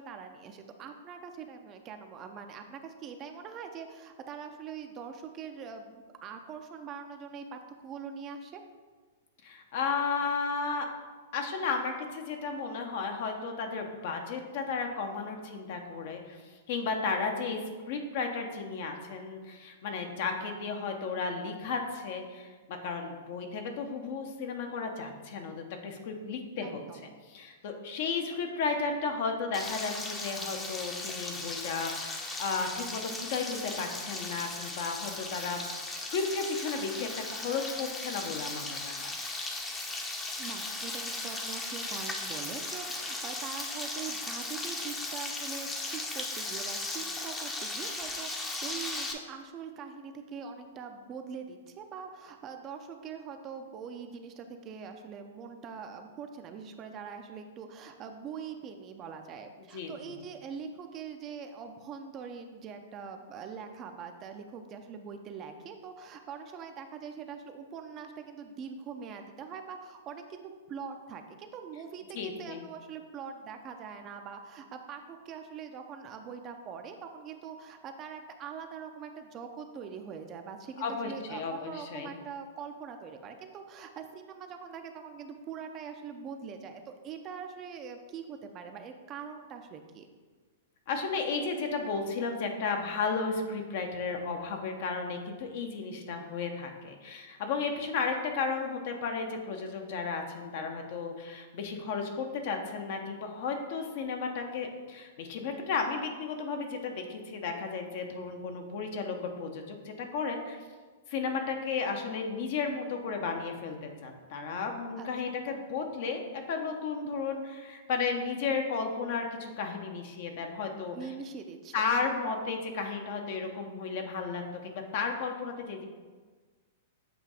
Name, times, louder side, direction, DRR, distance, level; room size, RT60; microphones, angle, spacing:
voice 1, 0.0-8.6 26.6-27.2 40.4-90.1 115.0-115.1 120.9-122.1, right 6 dB, 35° right, 6 dB, 0.6 m, -43 dB
voice 2, 9.4-10.9 11.3-26.8 27.3-35.6 36.1-39.1 59.7-60.2 72.1-72.6 80.8-82.1 90.9-110.6 111.1-116.2 116.5-121.0 121.7-125.9, left 4 dB, 55° left, 4 dB, 0.9 m, -34 dB
Frying (food), 29.5-49.1, left 2 dB, 15° left, 0.7 m, -37 dB
7.8 x 2.7 x 4.9 m, 1.4 s
hypercardioid pair, 110°, 0 cm